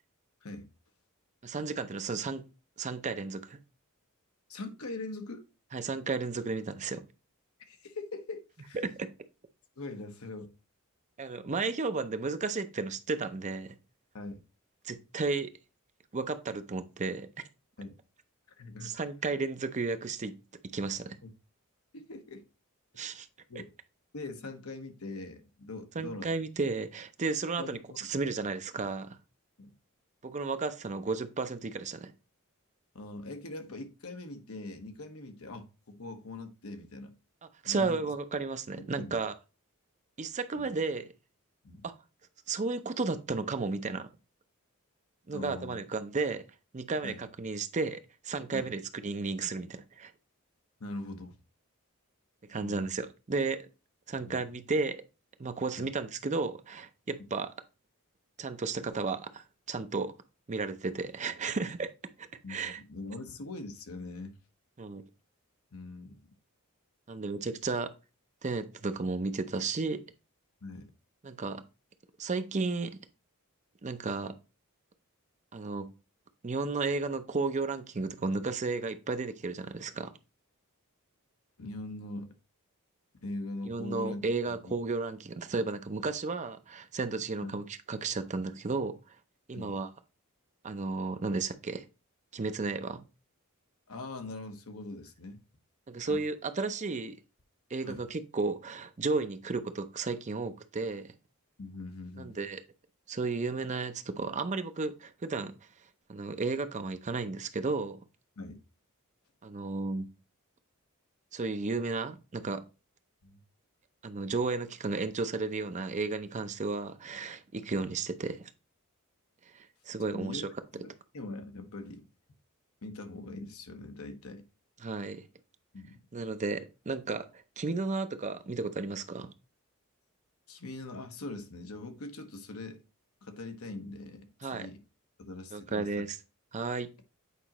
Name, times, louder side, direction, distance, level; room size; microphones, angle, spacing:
voice 1, 1.4-2.5 2.8-3.6 5.7-7.0 8.8-9.1 11.2-13.8 14.8-15.5 16.1-17.3 18.8-20.4 20.6-21.2 23.0-23.3 26.0-29.2 30.2-32.1 37.6-39.3 40.2-41.1 41.8-41.9 42.5-44.1 45.3-46.4 46.7-50.1 52.5-53.7 54.1-55.0 55.4-57.5 58.4-60.1 60.5-61.9 62.2-62.8 64.8-65.0 67.1-67.9 68.4-70.0 71.2-71.6 72.2-73.0 73.8-74.4 75.5-75.9 76.4-80.1 83.7-89.0 89.5-89.9 90.6-91.8 92.3-93.1 95.9-97.2 97.7-101.2 102.2-102.6 103.1-105.5 106.1-108.0 109.4-110.1 111.3-112.6 114.0-118.5 119.5-120.4 124.8-125.3 126.1-129.3 134.4-134.7 135.5-136.2 136.5-136.9, right 3 dB, 35° right, 0.5 m, -33 dB
voice 2, 4.5-5.5 7.7-8.8 9.8-10.5 14.1-14.4 17.8-18.0 18.6-19.0 21.2-21.3 21.9-22.4 23.0-23.1 23.5-23.7 24.1-26.3 27.6-28.1 29.6-29.7 32.9-37.1 37.6-38.0 39.0-39.2 40.6-40.7 41.6-41.9 45.3-45.8 47.0-47.2 48.5-48.7 50.8-51.4 52.6-52.9 54.2-54.4 55.8-55.9 62.4-64.3 65.7-66.2 70.6-70.9 81.6-82.3 83.2-84.7 87.4-87.5 89.5-89.8 93.9-95.4 96.0-96.2 97.8-98.1 101.6-102.4 108.4-108.6 113.2-113.4 120.1-120.5 120.7-122.1 122.8-124.4 125.7-126.0 130.5-132.8 133.2-134.8 135.2-136.0, left 2 dB, 75° left, 1.0 m, -42 dB
8.3 x 5.0 x 2.9 m
head